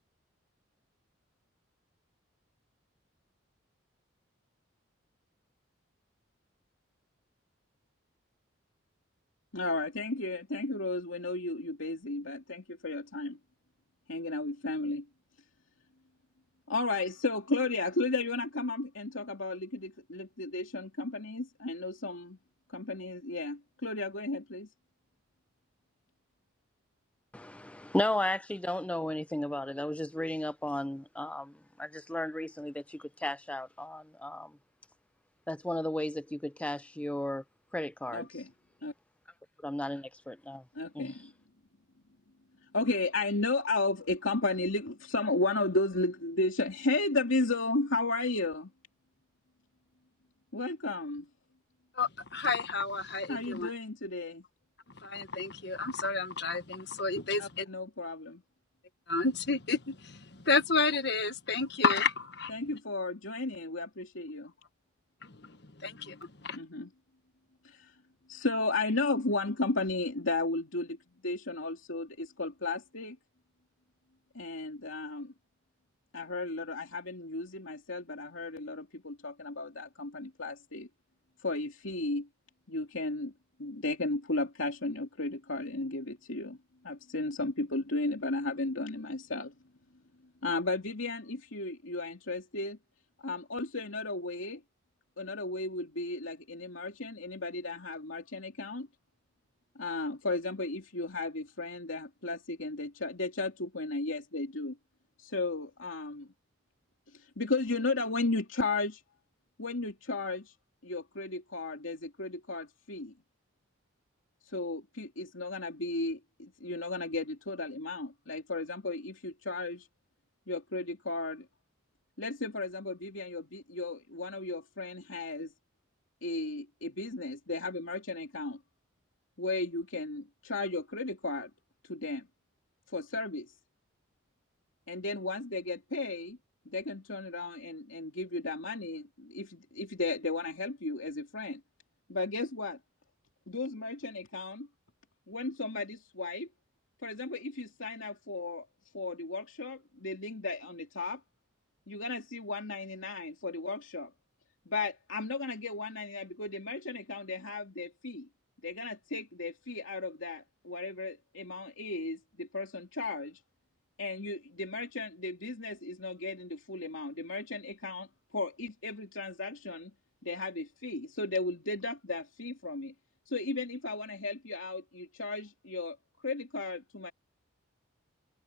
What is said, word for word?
All right. Thank you. Thank you, Rose. We know you, you're busy, but thank you for your time hanging out with family. All right. So, Claudia, Claudia, you want to come up and talk about liquid, liquidation companies? I know some companies. Yeah. Claudia, go ahead, please. No, I actually don't know anything about it. I was just reading up on, um, I just learned recently that you could cash out on, um, that's one of the ways that you could cash your credit cards. Okay. Okay. But I'm not an expert now. Okay. Mm. Okay, I know of a company, some one of those liquidation. Hey, Daviso, how are you? Welcome. Oh, hi, Hawa. Hi, how are you doing today? I'm fine, thank you. I'm sorry, I'm driving, so if there's oh, no problem. That's what it is. Thank you. Thank you for joining. We appreciate you. Thank you. Mm-hmm. So I know of one company that will do liquidation also. It's called Plastic, and um, I heard a lot of. I haven't used it myself, but I heard a lot of people talking about that company, Plastic. For a fee, you can they can pull up cash on your credit card and give it to you. I've seen some people doing it, but I haven't done it myself. Uh, but Vivian, if you you are interested, um, also another way. Another way would be like any merchant, anybody that have merchant account. Uh, for example, if you have a friend that have Plastic and they charge, they charge two point nine, yes, they do. So, um, because you know that when you charge, when you charge your credit card, there's a credit card fee. So it's not gonna be, it's, you're not gonna get the total amount. Like for example, if you charge your credit card, let's say for example, Vivian, your your one of your friend has a a business, they have a merchant account where you can charge your credit card to them for service. And then once they get paid, they can turn it around and, and give you that money if if they, they want to help you as a friend. But guess what? Those merchant accounts, when somebody swipe, for example, if you sign up for, for the workshop, the link that on the top, you're going to see one ninety-nine for the workshop. But I'm not going to get one ninety-nine because the merchant account, they have their fee. They're going to take their fee out of that, whatever amount is the person charged. And you, the merchant, the business is not getting the full amount. The merchant account, for each every transaction, they have a fee. So they will deduct that fee from it. So even if I want to help you out, you charge your credit card to my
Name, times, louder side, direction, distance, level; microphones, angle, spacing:
voice 1, 9.5-13.4 14.1-15.1 16.7-22.4 22.7-24.7 38.1-38.5 38.8-38.9 40.7-41.3 42.7-48.7 50.5-51.3 53.3-54.4 57.4-58.4 62.5-64.5 66.5-66.9 67.6-67.9 68.3-71.0 71.2-73.2 74.3-75.3 76.1-80.9 81.4-82.3 82.7-83.3 83.6-86.6 86.8-89.5 90.4-92.8 93.2-94.6 95.2-98.9 99.7-104.8 105.2-106.3 107.1-109.0 109.6-110.5 110.8-113.1 114.5-119.9 120.5-121.5 122.2-125.5 126.2-128.6 129.4-131.5 131.9-132.3 132.9-133.5 134.9-136.4 136.7-141.6 142.1-142.8 143.5-144.7 145.3-146.5 147.0-148.7 148.9-151.2 151.9-154.1 154.7-158.3 158.6-163.4 164.0-168.1 168.3-169.9 170.2-172.9 173.3-176.0 176.2-177.1, left 3 dB, 75° left, 2.7 m, -34 dB
voice 2, 27.3-31.5 31.8-34.5 35.5-37.4 37.7-38.3 39.6-40.6 40.9-41.1, left 1 dB, 5° left, 0.4 m, -34 dB
voice 3, 52.0-53.7 55.0-57.6 59.1-62.5 65.2-65.5 65.8-66.6, left 4 dB, 55° left, 1.4 m, -31 dB
head